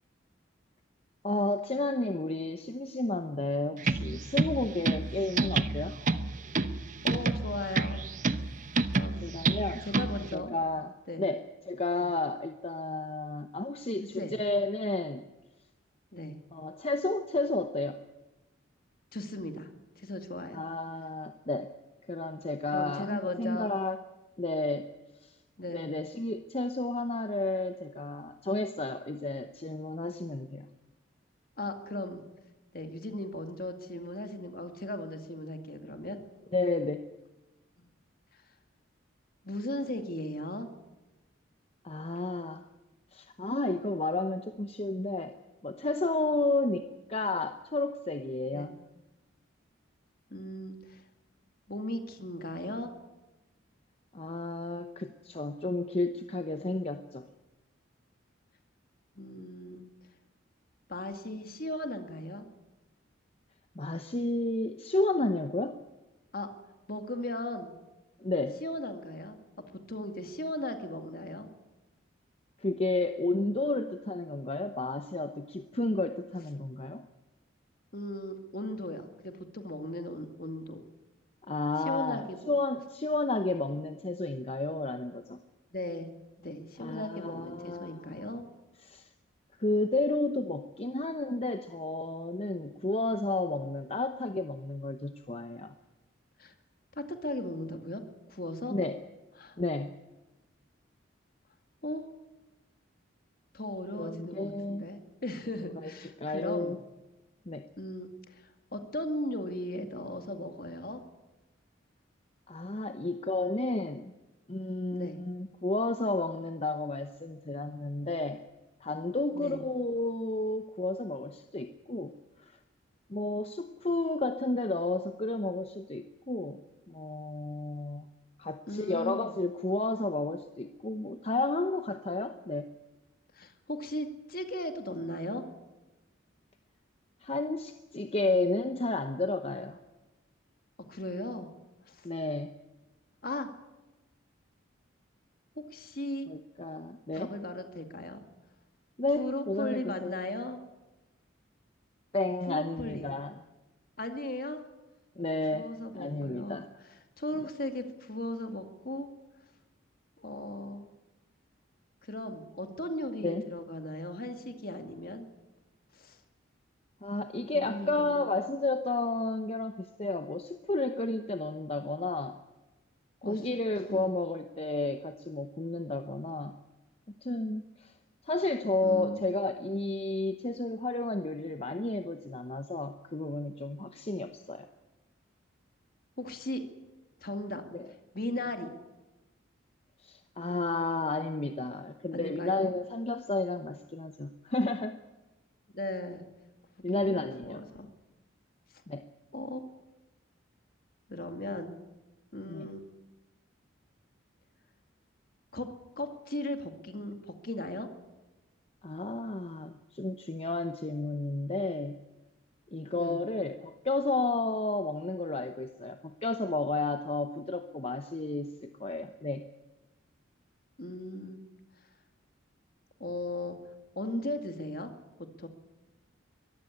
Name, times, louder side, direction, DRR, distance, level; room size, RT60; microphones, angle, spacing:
voice 1, 1.2-6.0 9.2-9.9 10.3-10.9 11.2-15.2 16.5-18.0 20.5-21.7 22.1-24.0 24.4-24.9 25.2-25.4 25.7-30.7 36.5-37.1 41.8-42.7 43.1-45.4 45.6-48.7 54.1-57.3 63.8-65.8 68.2-68.6 72.6-77.0 81.5-85.4 86.8-88.1 88.8-89.1 89.6-95.7 98.7-99.0 99.6-99.9 104.0-104.8 105.7-105.9 106.2-106.8 107.5-107.7 112.5-114.1 114.5-118.4 118.8-122.1 122.4-122.6 123.1-126.6 126.9-128.0 128.4-132.7 137.2-139.8 142.0-142.5 146.3-147.3 149.0-150.2 152.1-153.3 155.2-155.7 155.9-156.7 157.4-157.5 163.2-163.4 167.0-172.4 173.3-176.6 177.2-177.9 178.3-184.7 187.7-187.9 190.0-195.0 196.8-197.6 198.9-199.1 202.5-202.7 208.8-212.0 212.7-219.4, left 2 dB, 30° left, 8 dB, 0.8 m, -32 dB
sound 1, 3.8-10.3, right 3 dB, 40° right, 0.8 m, -30 dB
voice 2, 7.0-8.1 8.9-9.3 9.8-10.5 11.1-11.3 12.0-12.1 14.0-14.3 16.1-16.4 19.1-19.7 20.0-20.6 22.7-23.8 25.6-25.9 31.6-32.2 32.7-36.2 37.8-37.9 38.3-38.4 39.4-40.7 48.5-48.7 50.3-51.0 51.7-52.9 59.2-59.9 60.9-62.5 66.3-66.5 66.9-67.7 68.6-69.4 69.7-71.5 77.9-80.8 81.8-82.4 85.7-86.1 86.4-88.5 96.4-96.5 97.0-98.0 98.3-98.8 99.4-99.6 101.8-102.0 103.5-106.8 107.8-111.0 114.9-115.2 119.3-119.6 128.7-129.3 133.3-135.4 140.9-141.5 141.9-142.1 143.2-143.5 145.6-146.3 147.1-148.2 149.2-150.6 152.5-153.1 154.0-154.6 155.5-159.1 160.2-160.9 162.0-165.3 165.9-166.2 167.5-168.3 173.2-173.4 173.9-174.1 178.8-179.4 186.2-186.7 187.2-187.6 188.1-188.7 192.1-192.7 195.7-196.3 196.8-197.9 199.3-199.6 201.1-201.8 202.3-202.9 205.5-205.7 206.0-207.9 212.9-213.2 220.8-221.4 223.0-223.6 224.0-224.9 225.4-225.5, left 1 dB, 50° left, 6 dB, 2.2 m, -37 dB
22.5 x 14.5 x 9.8 m, 1.1 s
head